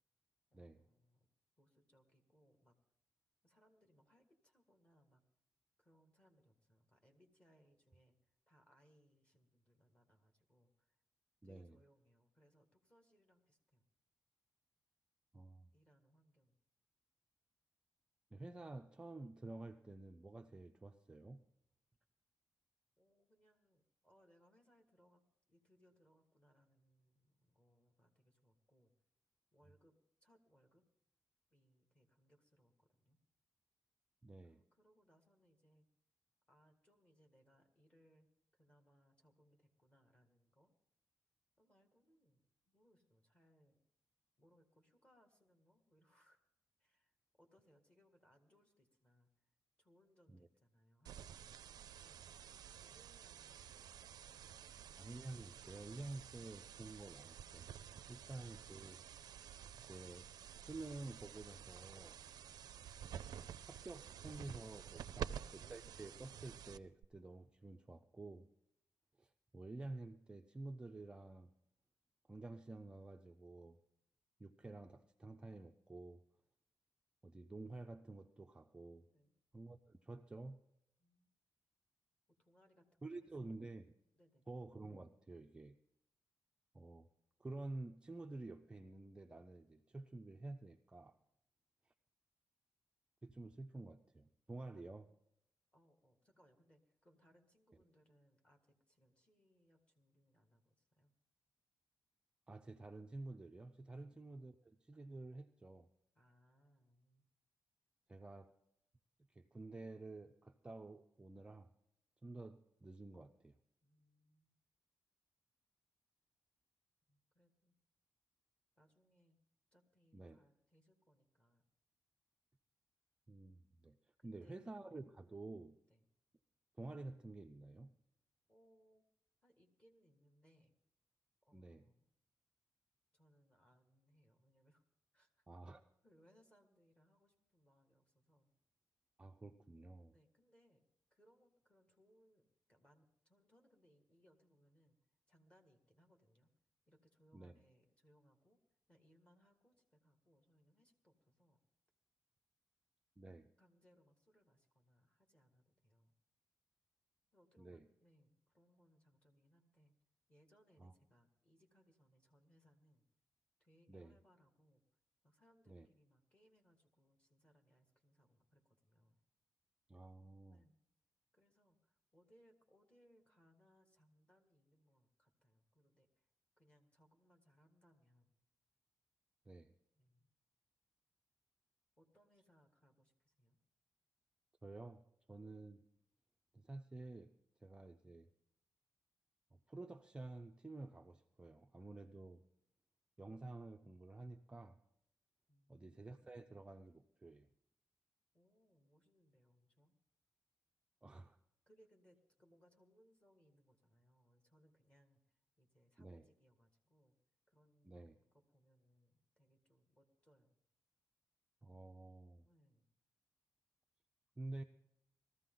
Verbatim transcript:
네. 어, 보수적이고 막 사람들이 막 활기차거나 막 그런 사람들이 없어요. 그러니까 엠비티아이 중에 다 I이신 분들만 많아가지고 되게 네. 조용해요. 그래서 독서실이랑 비슷해요. 어, 일하는 환경이. 회사 처음 들어갈 때는 뭐가 제일 좋았어요? 어, 그냥 어, 내가 회사에 들어가 드디어 들어갔구나라는 거가 되게 좋았고 월급 첫 월급이 되게 감격스러웠거든요. 그, 네. 그러고 나서는 이제 아, 좀 이제 내가 일을 그나마 적응이 됐구나라는 거 어, 말고는 모르겠어요. 잘 모르겠고 휴가 쓰는 거? 뭐 이런 어떠세요? 지금 그래도 안 좋을 수도 있으나 좋은 점도 네. 있잖아요. 학생들은 일 년 있어요. 일 년 때 좋은 거 많았어요. 일단 그, 그, 수능 보고 나서 합격 통지서 그 사이트에 떴을 때 그때 너무 기분 좋았고, 뭐 일, 이 학년 때 친구들이랑 광장시장 가가지고 육회랑 낙지탕 타이 먹고 어디 농활 같은 것도 가고 네. 한 거는 좋았죠. 음, 뭐 동아리 같은 것도 그래도 했어요? 근데 네네. 더 그런 것 같아요. 이게 어 그런 친구들이 옆에 있는데 나는 이제 취업 준비를 해야 되니까 그게 좀 슬픈 것 같아요. 동아리요? 어, 어, 잠깐만요. 근데 그럼 다른 네. 친구분들은 아직 지금 취업 준비는 안 하고 있어요? 아, 제 다른 친구들이요? 제 다른 친구들은 취직을 했죠. 아, 제가 이렇게 군대를 갔다 오- 오느라 좀 더 늦은 것 같아요. 음, 그래도 나중에 어차피 네. 다 되실 거니까 음, 네. 근데 그때 회사를 가도 네. 동아리 같은 게 있나요? 어, 아, 있기는 있는데 네. 어, 저는 안 해요. 왜냐면 아, 그 회사 사람들이랑 하고 싶은 마음이 없어서. 아, 그렇군요. 네, 근데 그런 그런 좋은 그러니까 만, 전 저는 근데 이, 이게 어떻게 보면은 장단이 있긴 하거든요. 이렇게 네. 조용하게 조용하고 그냥 일만 하고 집에 가고 저희는 회식도 없어서 네. 강제로 막 술을 마시거나 하지 않아도 돼요. 그래서 어떻게 네. 보면 네 그런 거는 장점이긴 한데 예전에는 아, 제가 이직하기 전에 전 회사는 되게 네. 활발하고 막 네. 사람들끼리 막 게임해가지고 진 사람이 아이스크림 사고 막 그랬거든요. 아, 네. 그래서 어딜 어딜 가나 장단이 있는 것 같아요. 그리고 내 그냥 적응만 잘한다면 네. 네. 어떤 회사 가고 싶으세요? 저요? 저는 사실 제가 이제 어, 프로덕션 팀을 가고 싶어요. 아무래도 영상을 공부를 하니까 어디 음. 제작사에 들어가는 게 목표예요. 오, 멋있는데요, 엄청. 그게 근데 그 뭔가 전문성이 있는 거잖아요. 저는 그냥 이제 네. 사무직이어가지고 그런 네. 거 보면은 되게 좀 멋져요. 어, 네. 근데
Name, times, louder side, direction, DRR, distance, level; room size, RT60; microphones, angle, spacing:
voice 1, 0.5-1.3 1.6-2.8 3.4-5.2 5.8-8.2 8.5-11.0 11.4-13.9 15.7-16.6 23.0-25.2 25.5-28.9 29.5-30.8 31.5-33.2 34.4-35.9 36.5-38.3 38.5-40.7 41.6-43.8 44.4-46.4 46.8-49.3 49.8-52.2 52.7-55.0 79.0-79.3 81.0-81.3 82.4-83.6 84.1-84.5 94.7-94.8 95.7-101.1 103.9-104.1 106.2-107.3 113.8-114.6 117.1-117.8 118.8-119.4 119.7-121.6 124.2-124.6 125.0-125.1 125.9-126.1 128.5-129.1 129.4-130.7 131.4-132.1 133.1-134.8 135.1-138.5 140.1-140.8 141.1-145.0 145.3-146.5 146.9-148.6 148.9-151.6 153.6-156.2 157.3-159.9 160.3-163.1 163.6-164.8 165.2-169.2 170.5-170.8 171.3-176.3 176.6-178.3 180.0-180.3 182.0-183.6 195.5-196.0 198.3-200.0 201.7-207.2 207.5-210.6 212.4-212.9, equal, 15° left, 4 dB, 1.8 m, -72 dB
voice 2, 11.4-11.7 15.3-15.7 18.3-21.4 34.2-34.6 50.3-50.4 55.0-57.7 58.1-59.0 59.9-60.3 60.6-62.2 63.6-68.4 69.2-71.5 72.3-73.8 74.4-76.2 77.2-79.1 79.5-80.6 83.0-83.9 84.5-85.8 86.7-87.1 87.4-91.2 91.9-92.0 93.2-95.1 102.5-105.9 108.1-108.5 109.3-111.7 112.2-113.6 120.1-120.4 123.3-124.0 124.2-125.8 126.8-127.9 131.5-131.8 135.5-135.8 139.2-140.1 147.3-147.5 153.2-153.5 157.6-157.8 160.8-160.9 163.9-164.2 165.7-165.9 169.9-170.6 179.5-179.7 184.6-185.0 185.3-185.8 186.5-187.3 187.6-188.3 189.5-192.4 193.2-194.8 195.7-197.5 201.0-201.4 206.0-206.2 207.8-208.2 211.6-212.4 214.4-214.6, right 2 dB, 15° right, 4 dB, 0.5 m, -51 dB
sound 1, 51.1-67.1, right 9 dB, 65° right, 0.5 m, -51 dB
20.0 x 14.5 x 3.8 m, 0.79 s
wide cardioid pair, 165°, 7 cm